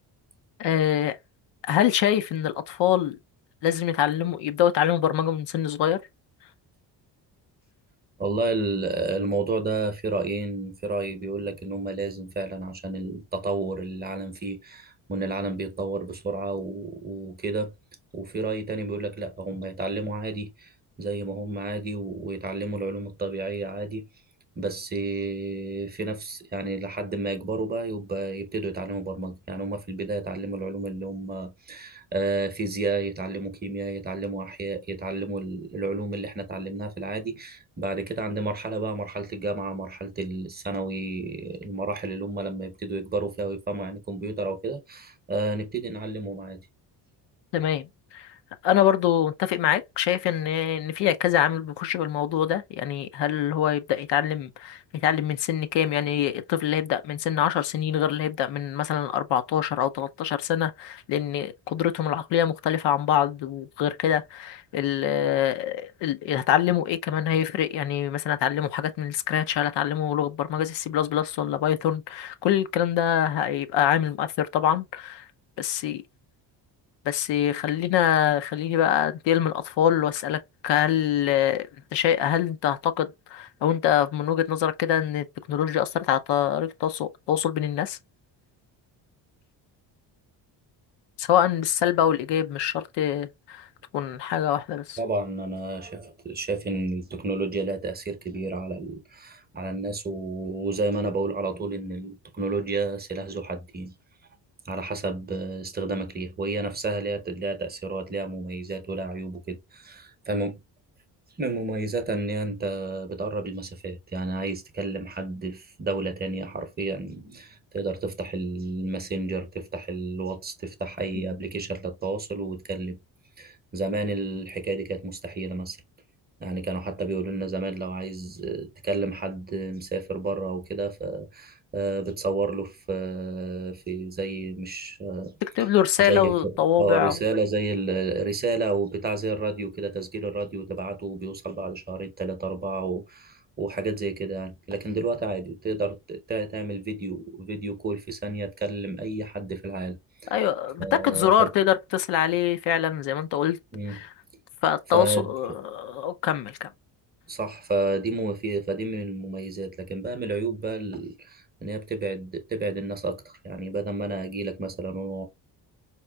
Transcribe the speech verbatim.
آه، هل شايف إن الأطفال لازم يتعلموا يبدأوا يتعلموا برمجة من سن صغير؟ والله ال- الموضوع ده في رأيين. في رأي بيقول لك إن هما لازم فعلا عشان التطور اللي العالم فيه، وإن العالم بيتطور بسرعة و- وكده. وفي رأي تاني بيقول لك لأ، هم يتعلموا عادي زي ما هم عادي، و- ويتعلموا العلوم الطبيعية عادي. بس في نفس يعني لحد ما يكبروا بقى يبقى يبتدوا يتعلموا برمجة. يعني هما في البداية يتعلموا العلوم اللي هم آه، فيزياء، يتعلموا كيمياء، يتعلموا أحياء، يتعلموا العلوم اللي احنا اتعلمناها في العادي. بعد كده عند مرحلة بقى، مرحلة الجامعة، مرحلة الثانوي، المراحل اللي هم لما يبتدوا يكبروا فيها ويفهموا يعني كمبيوتر أو كده، آه نبتدي نعلمهم عادي. تمام. انا برضو متفق معاك، شايف ان ان فيها كذا عامل بيخش في الموضوع ده. يعني هل هو يبدا يتعلم يتعلم من سن كام؟ يعني الطفل اللي هيبدا من سن عشر سنين غير اللي هيبدا من مثلا اربعتاشر او تلتاشر سنه، لان قدرتهم العقليه مختلفه عن بعض. وغير كده ال ال- هتعلموا ايه كمان هيفرق. يعني مثلا هتعلموا حاجات من السكراتش، هل هتعلموا لغه برمجه زي سي بلس بلس ولا بايثون؟ كل الكلام ده هيبقى عامل مؤثر طبعا. بس بس خلينا خليني بقى انتقل من الأطفال وأسألك، هل انت شيء هل انت تعتقد أو انت من وجهة نظرك كده ان التكنولوجيا أثرت على طريقة التواصل التواصل بين الناس، سواء بالسلب أو الإيجاب؟ مش شرط تكون حاجة واحدة بس. طبعا أنا شايف شايف إن التكنولوجيا لها تأثير كبير على ال... على الناس، و- وزي ما أنا بقول على طول إن التكنولوجيا سلاح ذو حدين على حسب استخدامك ليها. وهي نفسها ليها ليها تأثيرات، ليها مميزات ولها عيوب وكده. من مميزاتها إن هي أنت بتقرب المسافات. يعني عايز تكلم حد في دولة تانية حرفيا، تقدر تفتح الماسنجر، تفتح الواتس، تفتح أي أبليكيشن للتواصل وتكلم. زمان الحكاية دي كانت مستحيلة مثلا. يعني كانوا حتى بيقولوا لنا زمان لو عايز تكلم حد مسافر بره وكده، ف آه، بتصور له في في زي مش تكتب له رسالة زي الف... اه وطوابع. رسالة، زي الرسالة أو بتاع زي الراديو كده، تسجيل الراديو تبعته وبيوصل بعد شهرين تلاتة أربعة و... وحاجات زي كده يعني. لكن دلوقتي عادي تقدر ت- تعمل فيديو فيديو كول في ثانية، تكلم أي حد في العالم. أيوة، ف... بتاكد ف... زرار تقدر تتصل عليه فعلا زي ما انت قلت. مم. ف... فالتواصل أه، كمل كمل. صح. فدي مو في فدي من المميزات. لكن بقى من العيوب بقى ال... إن هي بتبعد بتبعد الناس أكتر. يعني بدل ما أنا أجيلك مثلا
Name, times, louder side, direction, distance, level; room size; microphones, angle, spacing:
voice 1, 0.6-1.2 1.7-3.2 3.6-6.0 47.5-48.3 48.6-75.2 75.6-76.0 77.1-88.0 91.2-93.7 93.9-95.0 121.2-121.3 135.6-137.2 150.3-153.6 153.9-154.1 154.6-156.7, left 10 dB, 80° left, 0.6 m, -24 dB
voice 2, 8.2-17.7 18.1-20.7 21.0-24.1 24.6-46.7 95.0-103.9 104.7-110.6 111.4-123.0 123.4-125.8 126.4-135.4 136.0-150.0 150.2-150.4 150.8-151.5 153.7-154.0 154.9-155.6 157.3-165.3, right 3 dB, 25° right, 0.7 m, -31 dB
4.3 x 2.9 x 2.2 m
cardioid pair, 120°, 42 cm